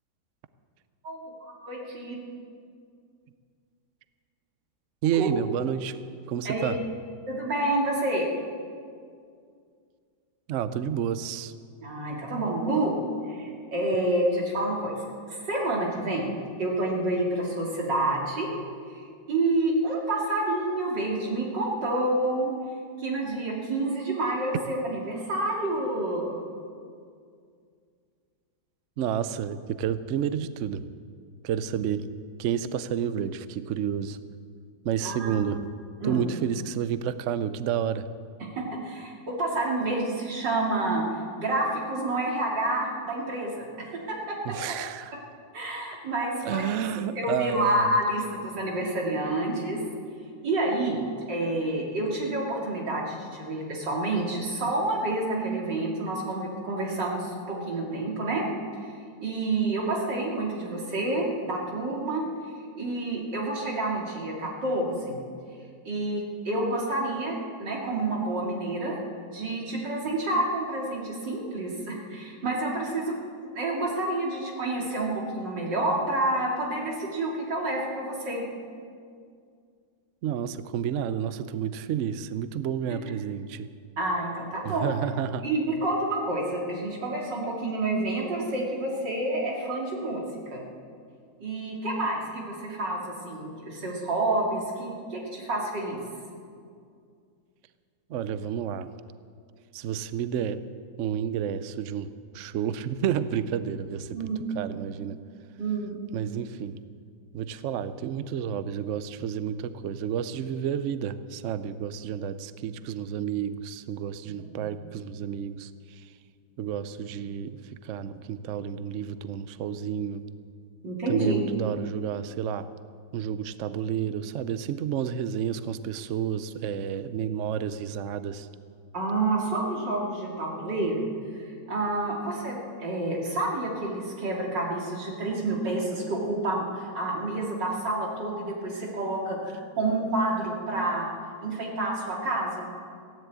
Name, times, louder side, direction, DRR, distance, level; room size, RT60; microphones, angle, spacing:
voice 1, 1.0-2.2 5.1-5.3 6.4-6.8 7.3-8.3 11.8-12.9 13.3-14.9 15.3-16.3 16.6-18.5 19.3-22.5 23.0-26.4 35.0-35.5 36.0-36.2 38.4-41.0 41.4-43.7 43.9-44.7 45.5-46.8 47.2-49.8 50.4-51.0 51.3-58.4 59.2-62.2 62.7-65.2 65.8-69.0 69.3-73.1 73.5-78.4 84.0-84.9 85.4-90.6 91.4-96.0 104.1-104.4 105.6-106.0 120.8-121.4 128.9-131.1 131.3-141.1 141.4-142.6, right 2 dB, 85° right, -2 dB, 3.3 m, -28 dB
voice 2, 5.0-6.0 6.3-6.8 10.5-11.5 29.0-30.8 31.4-32.1 32.4-34.2 34.8-35.6 36.0-38.1 44.4-45.1 46.4-47.9 80.2-83.7 84.6-85.4 98.1-98.9 99.7-100.6 101.0-104.2 104.5-105.2 106.1-106.8 107.3-116.0 116.6-120.2 121.1-122.7 123.1-128.5, right 9 dB, 65° right, 13 dB, 0.7 m, -30 dB
16.0 x 10.5 x 8.4 m, 2.2 s
omnidirectional pair, 1.9 m